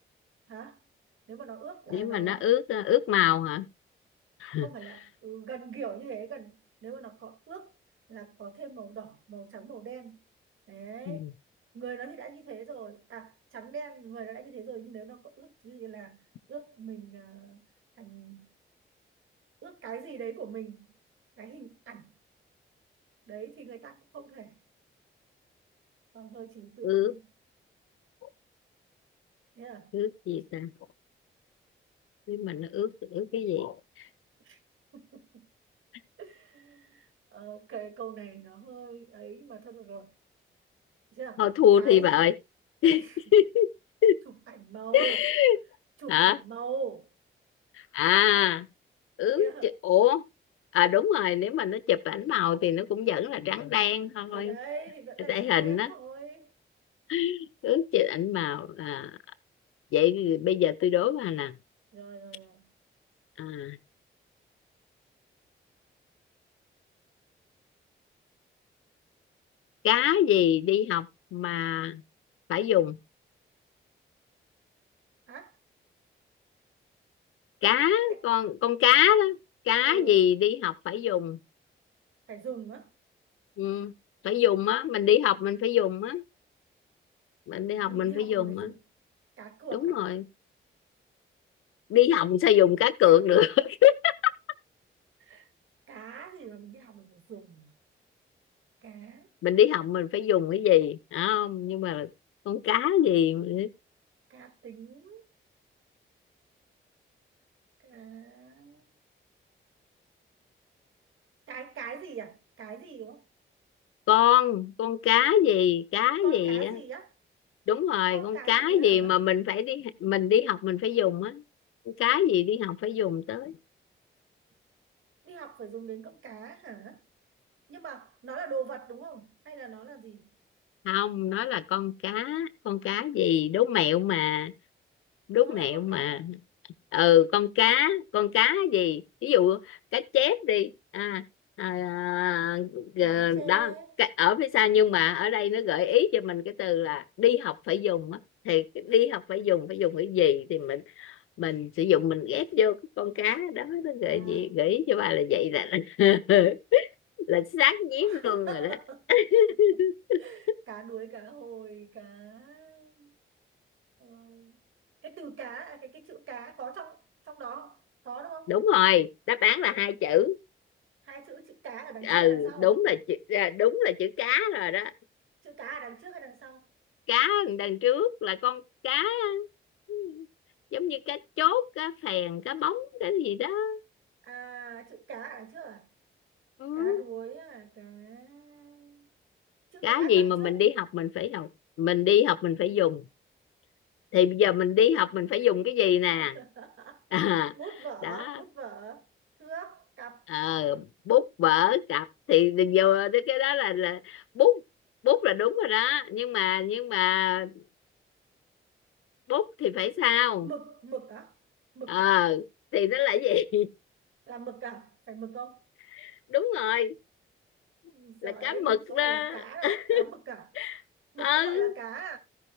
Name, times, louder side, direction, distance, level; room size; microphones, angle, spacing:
voice 1, 0.5-0.8 1.3-2.5 4.6-6.5 6.8-7.7 8.1-10.2 10.7-11.3 11.7-17.6 18.0-18.5 19.6-20.9 21.4-22.1 23.3-24.6 26.1-27.2 29.6-29.9 34.4-34.6 34.9-35.4 36.2-40.1 41.1-41.4 41.7-42.2 42.9-43.2 44.3-45.3 46.0-47.1 49.4-49.7 54.3-56.5 61.9-62.7 75.3-75.6 78.1-78.2 79.8-80.2 82.3-82.9 87.9-88.8 89.4-90.0 93.0-93.4 95.2-95.5 95.9-97.7 98.8-99.3 104.3-105.3 107.8-108.8 111.5-113.2 116.2-117.1 118.1-119.1 125.2-127.0 127.7-130.3 135.4-136.3 143.0-143.9 154.0-154.6 158.0-159.2 160.2-163.1 164.0-164.6 165.0-168.5 171.0-172.7 175.4-176.7 184.2-185.9 186.7-189.1 189.7-190.6 196.2-199.1 199.4-200.3 210.4-211.3 211.7-212.1 214.3-215.6 217.9-220.5 221.1-222.2, right 7 dB, 75° right, 2.3 m, -42 dB
voice 2, 1.9-3.7 4.4-4.7 11.1-11.3 26.8-27.1 29.9-30.7 32.3-33.8 41.4-42.3 42.8-43.0 43.3-43.7 44.0-44.2 44.9-45.6 46.1-46.4 47.9-48.7 49.2-50.2 50.7-54.6 55.3-55.9 57.1-59.1 59.9-61.5 63.4-63.8 69.8-71.1 71.3-72.0 72.5-73.0 77.6-79.4 79.7-81.4 83.6-83.9 84.2-86.2 87.5-88.7 89.7-90.2 91.9-93.5 93.8-94.1 99.4-102.1 102.5-103.7 114.1-116.8 117.7-121.4 121.9-123.6 130.8-134.5 135.3-136.4 136.9-141.2 141.6-143.7 144.0-148.2 148.4-156.9 157.3-158.8 159.1-160.2 168.5-170.4 172.1-174.9 177.1-179.5 179.9-180.3 180.7-183.8 186.6-187.0 189.8-191.5 191.8-193.0 194.1-196.4 197.1-197.5 198.0-198.2 200.3-204.6 205.0-207.5 209.3-210.5 211.9-212.4 212.7-213.7 215.9-216.9 218.2-220.0 220.6-220.7 221.2-221.7, left 11 dB, 90° left, 0.7 m, -25 dB
13.5 x 11.0 x 2.3 m
cardioid pair, 60°, 21 cm